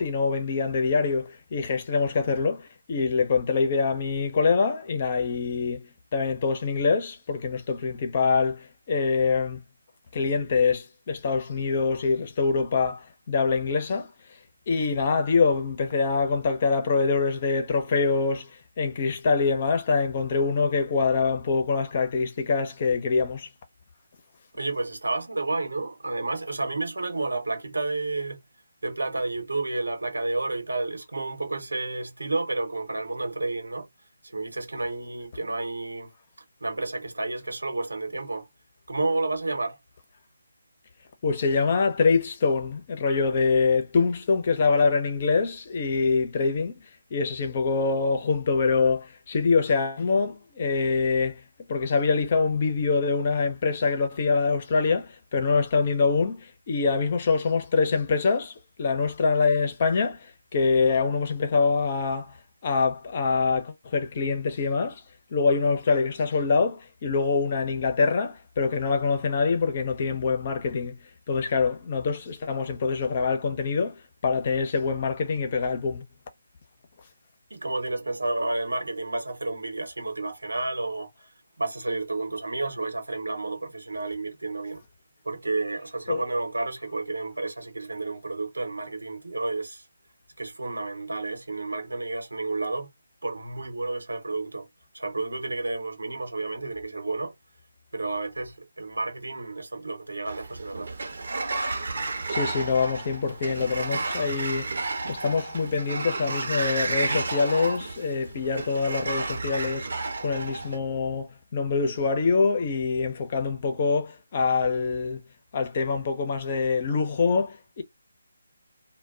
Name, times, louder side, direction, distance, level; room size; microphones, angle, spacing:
voice 1, 0.0-9.6 10.1-14.1 14.7-18.5 18.8-23.5 41.2-46.7 47.1-51.4 51.7-62.4 62.6-65.0 65.3-71.0 71.3-73.9 74.2-76.0 86.1-86.2 102.3-104.8 105.1-109.9 110.2-115.2 115.5-117.8, left 4 dB, 35° left, 0.7 m, -25 dB
voice 2, 24.6-28.4 28.8-33.9 34.2-36.1 36.6-38.5 38.9-39.8 77.5-81.1 81.6-84.8 85.2-89.8 90.4-92.9 93.2-94.7 94.9-97.3 97.9-100.9, right 2 dB, 80° right, 1.1 m, -31 dB
Sliding door, 100.3-110.8, right 3 dB, 60° right, 0.9 m, -32 dB
2.2 x 2.2 x 3.7 m
figure-of-eight pair, 155°, 0 cm